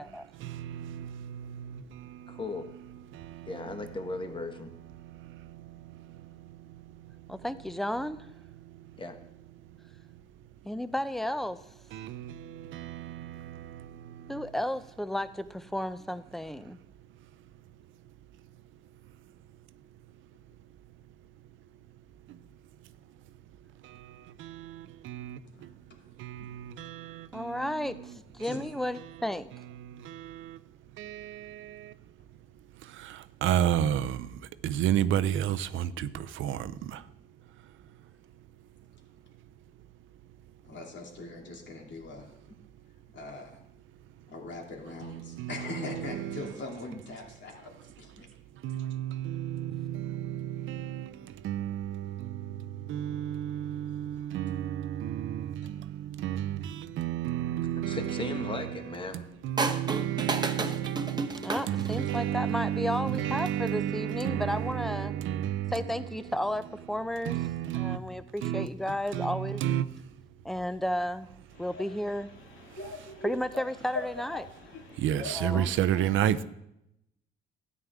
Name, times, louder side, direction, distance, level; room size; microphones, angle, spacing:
voice 1, 0.4-2.4 3.1-3.5 5.1-5.8 11.9-14.3 23.8-24.0 24.4-25.7 26.2-27.7 29.8-30.6 31.0-31.9 33.0-34.3 34.6-37.0 45.2-45.5 46.1-46.2 48.6-58.6 59.4-65.7 67.3-68.0 68.4-68.7 69.1-69.3 69.6-69.9 75.0-76.4, right 11 dB, 80° right, 0.6 m, -32 dB
voice 2, 2.3-2.7 3.4-4.7 9.0-9.2 57.7-59.2, left 3 dB, 25° left, 1.4 m, -37 dB
voice 3, 7.3-8.2 10.6-11.6 14.3-16.8 27.3-28.0 28.3-29.5 61.4-65.1 65.7-67.4 67.7-69.6 70.4-71.3 71.6-72.3 73.2-74.4 75.3-75.7, left 1 dB, ahead, 0.6 m, -33 dB
voice 4, 25.5-26.0 26.4-26.5 28.4-28.6 40.6-42.3 43.1-43.6 44.3-48.3 54.4-54.6 60.5-60.8, left 3 dB, 65° left, 2.7 m, -42 dB
sound 1, 59.6-62.3 63.3-63.7, right 3 dB, 20° right, 0.9 m, -32 dB
voice 5, 71.5-73.6 73.9-76.4, left 3 dB, 80° left, 2.1 m, -41 dB
13.0 x 9.7 x 3.6 m
cardioid pair, 90°, 20 cm